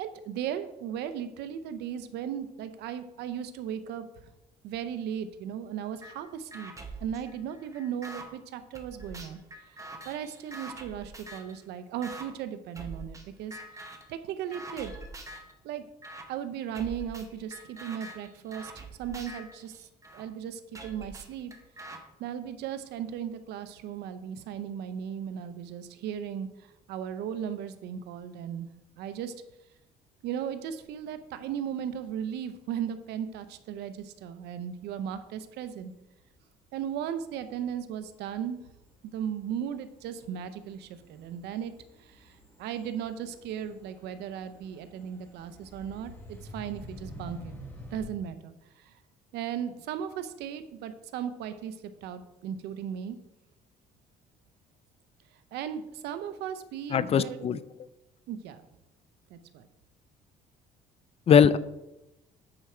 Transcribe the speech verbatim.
And there were literally the days when, like, I, I used to wake up very late, you know, and I was half asleep and I did not even know like which chapter was going on. But I still used to rush to college like our future depended on it because technically it did. Like I would be running, I would be just skipping my breakfast. Sometimes I'll just I'll be just skipping my sleep. And I'll be just entering the classroom, I'll be signing my name and I'll be just hearing our roll numbers being called and I just you know, it just feel that tiny moment of relief when the pen touched the register and you are marked as present. And once the attendance was done, the mood it just magically shifted and then it I did not just care like whether I'd be attending the classes or not. It's fine if we just bunk it. Doesn't matter. And some of us stayed, but some quietly slipped out, including me. And some of us we That was were cool. yeah, that's why. Well,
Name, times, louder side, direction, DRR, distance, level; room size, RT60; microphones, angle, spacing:
voice 1, 0.0-4.1 4.6-6.7 7.0-9.8 10.0-14.9 15.6-15.9 16.3-18.7 19.0-21.5 22.2-28.7 29.0-29.3 30.2-35.9 36.7-38.6 39.0-41.7 42.0-47.6 47.9-49.0 49.3-53.2 55.5-57.4 58.3-58.6 59.3-59.7, right 9 dB, 80° right, 11 dB, 0.7 m, -36 dB
sound 1, 6.0-6.1 6.5-8.3 8.7-11.6 12.0-12.3 12.7-13.2 13.5-14.1 14.5-15.5 16.0-16.2 16.7-20.2 20.7-22.0, right 2 dB, 20° right, 1.1 m, -44 dB
sound 2, 34.1-35.4 35.8-36.4 36.6-48.1, left 1 dB, 15° left, 1.6 m, -49 dB
voice 2, 56.9-57.6 61.3-61.6, left 7 dB, 35° left, 16 dB, 0.4 m, -20 dB
8.9 x 4.4 x 4.9 m, 0.94 s
cardioid pair, 110°, 17 cm